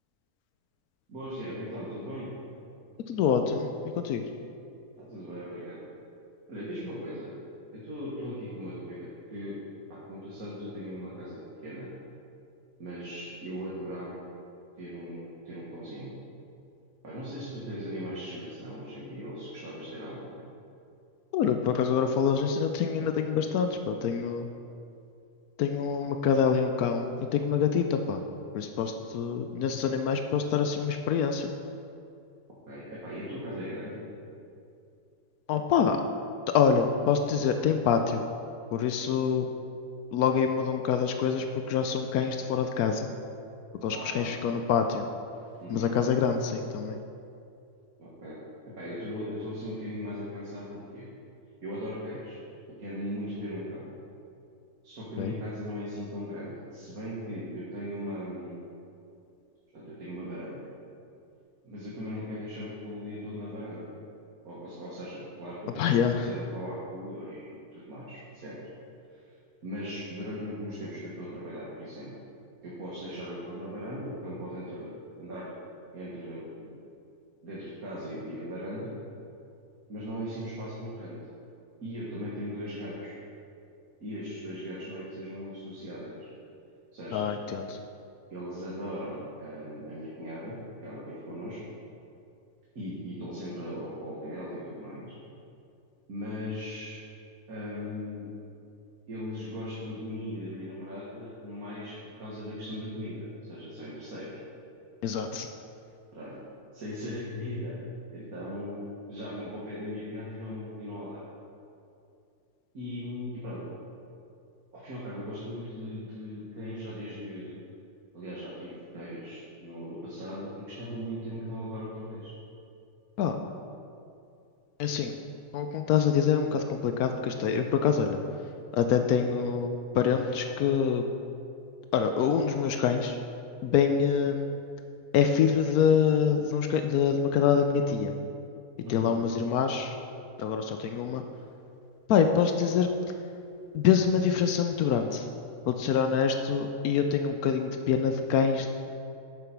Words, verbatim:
Boas, Tiago. Então, tudo bem? Tá tudo ótimo. E contigo? Está tudo bem, obrigado. Olha, diz-me uma coisa. Eu estou aqui com uma dúvida, porque, pá, como tu sabes, eu tenho uma casa pequena, mas eu adorava ter um, ter um cãozinho. Pá, não sei se tu tens animais de estimação hoje em dia ou se gostavas de ter algum. Olha, por acaso agora falas nisso, ainda tenho, ainda tenho bastantes, pá. Tenho, tenho uma cadela e um cão e tenho uma gatita, pá. Por isso posso, nesses animais posso dar assim uma experiência. Ok. Epá, e a tua casa é grande? Oh, pá, t- olha, posso dizer, tem pátio. Por isso logo aí muda um bocado as coisas porque já são cães de fora de casa. Porque os os cães Ah, ficam no pátio. Mas a uhum, casa é grande, sim, também. ok. Epá, eu estou eu estou assim um bocadinho mais a pensar porque eu adoro cães e quero muito ter um cão. Só que a minha Ok? casa não é assim tão grande. Se bem que eu tenho uma, hum, portanto, eu tenho uma varanda. Mas eu também não quero deixar o cão o dia todo na varanda. Ou, ou- ou seja, claro que eu Oh, pá, posso ir yeah. passear o cão à rua e tudo mais, certo? Mas durante os tempos que eu estou a trabalhar, por exemplo, eu posso deixar o cão na varanda, o cão pode entrar, andar entre, dentro de casa e, e a varanda, mas não é assim um espaço muito grande. E eu também tenho dois gatos. E estes dois gatos não é que sejam sociáveis. Ou seja, Ah, entendo. eles adoram, hum, a minha cunhada, que ela vive connosco, e e estão sempre ao, ao pé dela e tudo mais. Mas hum, eles gostam de mim e da minha namorada mais por causa da questão da comida, ou seja, são interesseiros. Exato. Pronto. Sem ser a comida, então já vão para o pé da minha cunhada e não, e não ao lado. E, e pronto, ao fim e ao cabo, eu gosto muito de, de cães, já desde miúdo. Aliás, já tive cães no, no passado e gostava muito de ter um cão agora outra vez. Pá, é assim, o que me estás a dizer é um bocado complicado porque isto é, eu por acaso, olha, até tenho parentes que. Ora, um dos meus cães bem, eh, é filho de, de, uns cã- de- de uma cadela da minha tia. E tem lá Uhum. umas irmãs, agora só tenho uma. Pai, posso dizer que vês uma diferença muito grande. Vou-te ser honesto, e eu tenho um bocadinho de pena de cães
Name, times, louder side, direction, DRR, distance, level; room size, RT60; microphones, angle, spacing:
voice 1, 1.1-2.3 5.0-5.8 6.5-7.3 7.7-9.6 9.9-11.9 12.8-14.4 14.8-16.1 17.0-20.4 32.7-34.0 43.9-44.5 45.6-45.9 48.0-48.4 48.8-51.1 51.6-52.4 52.8-53.9 54.8-58.6 59.7-60.7 61.6-63.9 64.4-68.6 69.6-72.1 72.6-74.9 75.2-75.6 75.9-76.8 77.4-78.9 79.9-81.2 81.8-83.1 84.0-86.3 86.9-87.3 88.3-91.6 92.8-95.1 96.1-97.0 97.5-98.3 99.1-104.4 106.1-106.4 106.7-107.8 108.1-108.8 109.1-111.2 112.7-113.6 114.7-117.6 118.1-122.3 138.8-139.1, equal, 75° right, -8 dB, 2.2 m, -38 dB
voice 2, 3.1-3.7 4.0-4.2 21.3-24.5 25.6-28.2 28.5-31.5 35.5-36.0 36.5-38.2 38.7-39.5 40.1-43.1 43.8-45.1 45.7-47.0 55.2-55.3 65.8-66.3 87.1-87.8 105.0-105.5 123.2-123.4 124.8-125.1 125.5-128.2 128.7-131.0 131.9-133.2 133.6-134.5 135.1-138.1 138.9-140.0 140.4-141.2 142.1-142.9 143.7-145.3 145.7-148.7, left 7 dB, 80° left, 6 dB, 1.1 m, -26 dB
9.0 x 7.3 x 6.0 m, 2.5 s
omnidirectional pair, 1.6 m